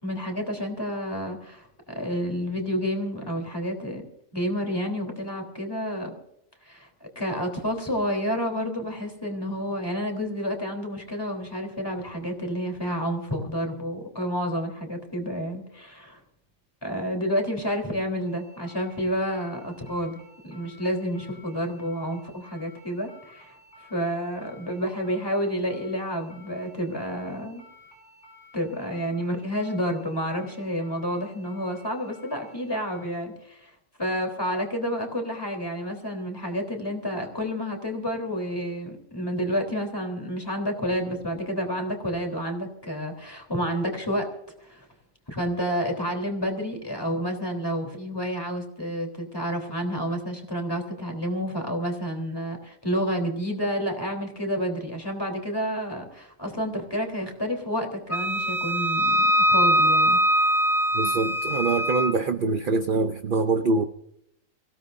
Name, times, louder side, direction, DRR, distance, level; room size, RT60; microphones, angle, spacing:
voice 1, 0.0-4.0 4.3-6.1 6.6-6.9 7.2-16.2 16.8-27.6 28.5-33.7 34.0-44.3 44.6-44.9 45.3-60.5, equal, 15° left, 3 dB, 3.7 m, -30 dB
sound 1, 18.3-33.1, left 1 dB, 70° left, 7.8 m, -53 dB
Wind instrument woodwind instrument, 58.1-62.1, equal, ahead, 0.8 m, -22 dB
voice 2, 60.9-63.9, right 3 dB, 45° right, 8 dB, 0.8 m, -24 dB
25.0 x 17.0 x 2.6 m, 0.75 s
omnidirectional pair, 1.4 m